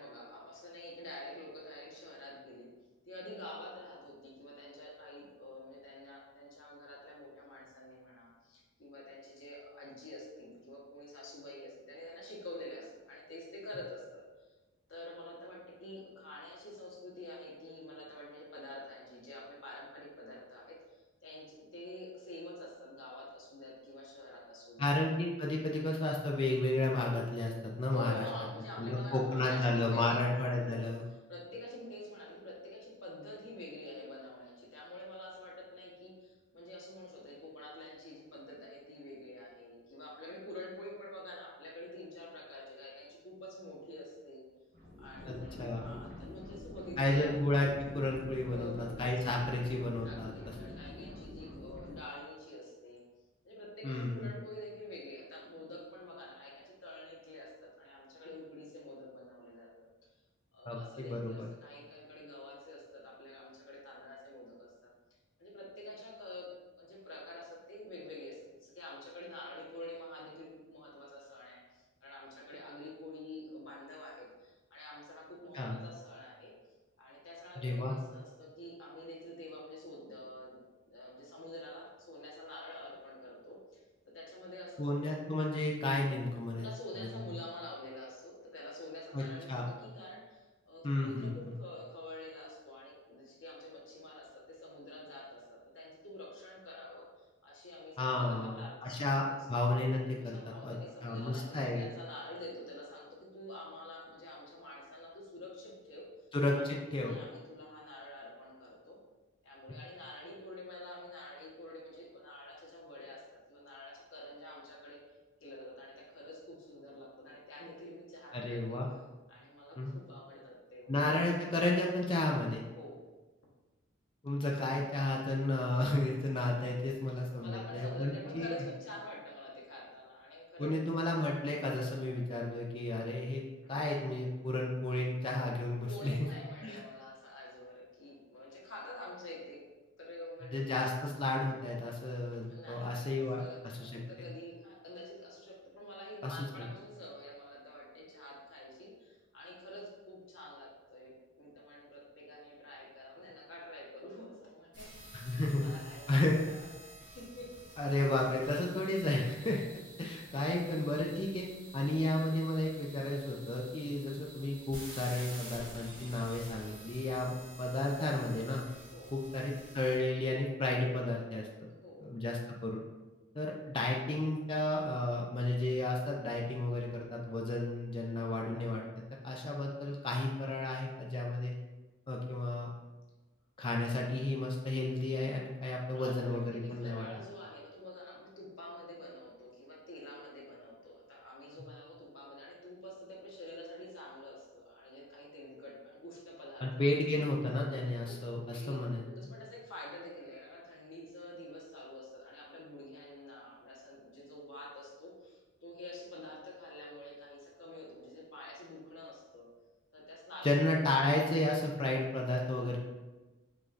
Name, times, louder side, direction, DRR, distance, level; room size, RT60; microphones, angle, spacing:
voice 1, 0.0-2.7 3.1-14.5 14.9-24.9 27.9-30.2 30.6-44.4 45.0-47.3 48.5-48.9 49.4-49.5 50.0-53.0 53.4-59.9 60.5-64.9 65.4-76.5 77.0-80.6 80.9-83.8 84.1-85.1 86.6-99.0 99.3-99.4 100.2-106.1 106.5-109.0 109.4-115.0 115.4-119.0 119.3-120.9 122.8-123.0 127.4-130.7 135.8-139.6 140.0-140.6 142.5-151.1 151.4-157.5 168.9-169.3 171.8-172.0 185.9-196.8 198.5-198.8 199.0-209.5 209.9-210.4, left 1 dB, 80° left, -4 dB, 1.2 m, -48 dB
voice 2, 24.8-28.2 28.7-31.0 45.2-45.9 47.0-50.5 53.8-54.3 60.7-61.5 75.5-75.8 77.6-77.9 84.8-86.7 89.1-89.7 90.8-91.5 98.0-100.8 101.0-101.8 106.3-107.2 118.3-118.9 119.8-119.9 120.9-122.6 124.2-128.5 130.6-136.3 136.6-136.8 140.5-144.0 146.2-146.6 155.1-155.7 156.1-156.4 157.8-159.6 160.0-161.5 161.7-168.7 169.1-171.5 172.0-172.8 173.3-181.5 182.1-182.7 183.6-187.1 196.6-199.0 210.4-212.8, left 2 dB, 25° left, -1 dB, 0.4 m, -33 dB
sound 1, 44.7-52.0, left 1 dB, 50° right, 1.2 m, -47 dB
sound 2, 154.7-170.0, right 1 dB, 25° right, 1.0 m, -51 dB
4.9 x 3.7 x 2.5 m, 1.2 s
head